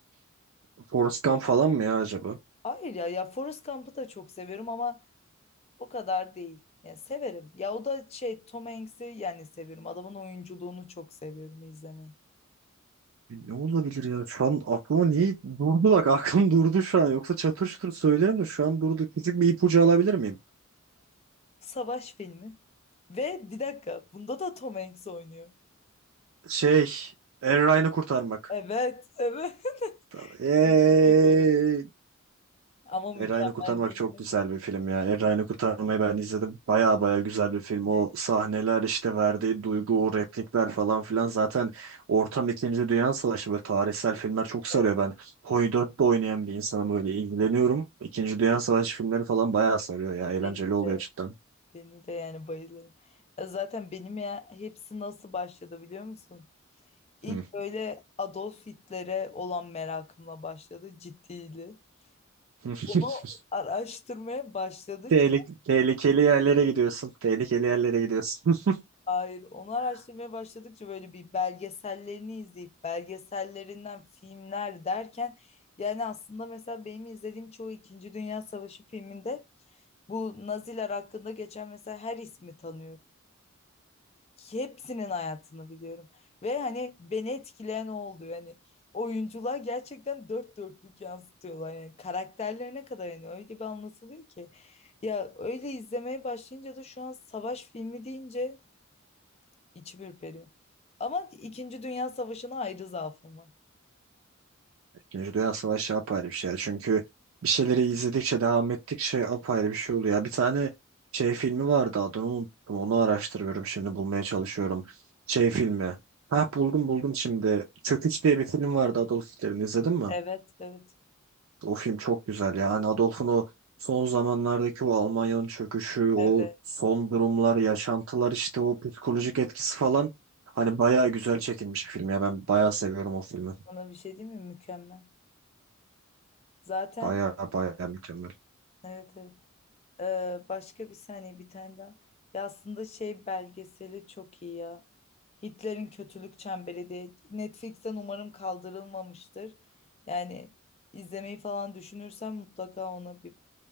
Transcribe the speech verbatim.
Forrest Gump falan mı ya acaba? Hayır ya, ya Forrest Gump'ı da çok severim ama o kadar değil. Yani severim. Ya o da şey, Tom Hanks'i yani seviyorum. Adamın oyunculuğunu çok seviyorum izlemeyi. Ne olabilir ya? Şu an aklıma niye durdu bak aklım durdu şu an. Yoksa çatır çatır söylerim de şu an durdu. Küçük bir ipucu alabilir miyim? Savaş filmi. Ve bir dakika, bunda da Tom Hanks oynuyor. Şey, Er Ryan'ı kurtarmak. Evet, evet. Eee. Ama Er Ryan'ı mükemmel kurtarmak bir çok film. güzel bir film ya. Er Ryan'ı kurtarmayı ben izledim. Baya baya güzel bir film. O sahneler işte verdiği duygu, o replikler falan filan. Zaten ortam İkinci Dünya Savaşı ve tarihsel filmler çok sarıyor ben. Hoi dörtte oynayan bir insanım böyle ilgileniyorum. İkinci Dünya Savaşı filmleri falan bayağı sarıyor ya. Beni Eğlenceli oluyor de, cidden. beni de yani bayılırım. Ya zaten benim ya hepsi nasıl başladı biliyor musun? Hı. İlk böyle Adolf Hitler'e olan merakımla başladı, ciddiydi. Onu araştırmaya başladık. Tehlik tehlikeli yerlere gidiyorsun. Tehlikeli yerlere gidiyorsun. Hayır, onu araştırmaya başladıkça böyle bir belgesellerini izleyip belgesellerinden filmler derken yani aslında mesela benim izlediğim çoğu İkinci Dünya Savaşı filminde bu Naziler hakkında geçen mesela her ismi tanıyorum. Hepsinin hayatını biliyorum. Ve hani beni etkileyen o oluyor. Hani oyuncular gerçekten dört dörtlük yansıtıyorlar. Yani karakterlerine kadar yani öyle bir anlatılıyor ki. Ya öyle izlemeye başlayınca da şu an savaş filmi deyince içim ürperiyor. Ama İkinci Dünya Savaşı'na ayrı zaafım var. İkinci Dünya Savaşı apayrı bir şey. Çünkü bir şeyleri izledikçe, devam ettikçe apayrı bir şey oluyor. Ya bir tane şey filmi vardı adını unuttum. Onu araştırıyorum şimdi bulmaya çalışıyorum. Şey filmi. Ha buldum buldum şimdi. Çöküş diye bir film vardı Adolf Hitler'in izledin mi? Evet, evet. O film çok güzel yani Adolf'un o son zamanlardaki o Almanya'nın çöküşü, o Evet. son durumlar, yaşantılar işte o psikolojik etkisi falan hani bayağı güzel çekilmiş bir film ya ben bayağı seviyorum o filmi. Sana bir şey diyeyim mi? Mükemmel. Zaten Bayağı bayağı mükemmel. evet, evet. Ee, başka bir saniye, bir tane daha. Ya aslında şey belgeseli çok iyi ya. Hitler'in Kötülük Çemberi diye. Netflix'ten umarım kaldırılmamıştır. Yani izlemeyi falan düşünürsen mutlaka ona bir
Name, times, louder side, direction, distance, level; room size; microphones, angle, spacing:
voice 1, 0.9-2.4 13.3-20.4 26.5-27.1 27.4-28.4 30.4-31.9 33.2-45.1 45.4-51.3 57.3-57.4 62.6-63.0 65.1-68.8 105.1-107.0 107.4-110.7 111.1-114.9 115.3-116.0 116.3-120.1 121.6-123.4 123.8-126.5 126.8-130.1 130.6-133.5 137.0-138.3, right 5 dB, 70° right, 0.4 m, -25 dB
voice 2, 2.6-5.0 5.8-12.1 21.6-22.6 23.1-25.5 28.5-30.4 30.6-30.7 31.0-31.5 32.8-34.3 37.9-38.1 44.7-44.9 50.4-51.0 51.7-52.9 53.4-56.5 57.2-61.8 62.9-63.2 63.5-65.1 69.1-75.4 75.8-79.4 80.1-83.0 84.4-86.1 86.4-88.6 88.9-98.6 99.8-100.5 101.0-103.5 120.1-120.9 126.2-126.5 133.7-135.0 136.7-137.2 138.8-139.4 140.0-141.9 142.3-144.8 145.4-149.5 150.1-150.5 150.9-153.4, left 4 dB, 30° left, 0.4 m, -36 dB
2.3 x 2.0 x 3.4 m
head